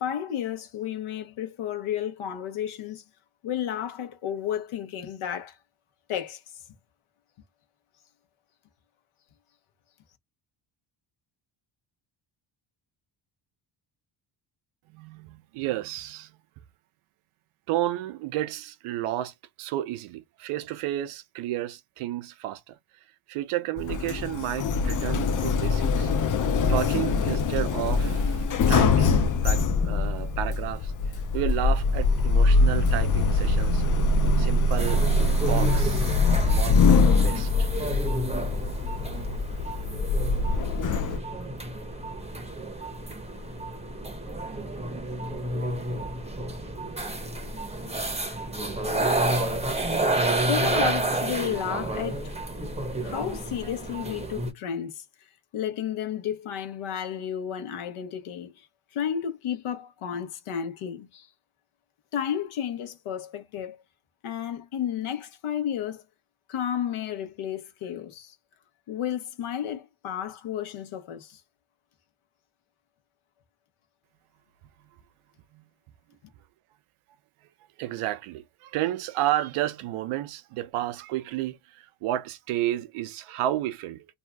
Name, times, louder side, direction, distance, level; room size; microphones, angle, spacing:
voice 1, 0.0-3.0 3.4-5.6 6.1-6.4 50.5-52.3 53.0-55.0 55.5-58.7 58.9-61.3 62.1-63.8 64.2-66.0 66.5-68.3 68.9-71.4, left 9 dB, 75° left, 1.0 m, -32 dB
voice 2, 14.9-16.3 17.7-22.8 23.3-26.1 26.7-30.9 31.3-33.8 34.4-35.0 35.5-36.2 36.4-37.7 75.5-75.6 77.8-84.1, right 14 dB, 85° right, 0.6 m, -32 dB
Sliding door, 23.8-41.2, left 3 dB, 40° left, 0.6 m, -23 dB
sound 1, 34.8-54.5, right 2 dB, 15° right, 0.7 m, -30 dB
2.7 x 2.4 x 3.1 m
cardioid pair, 85°, 50 cm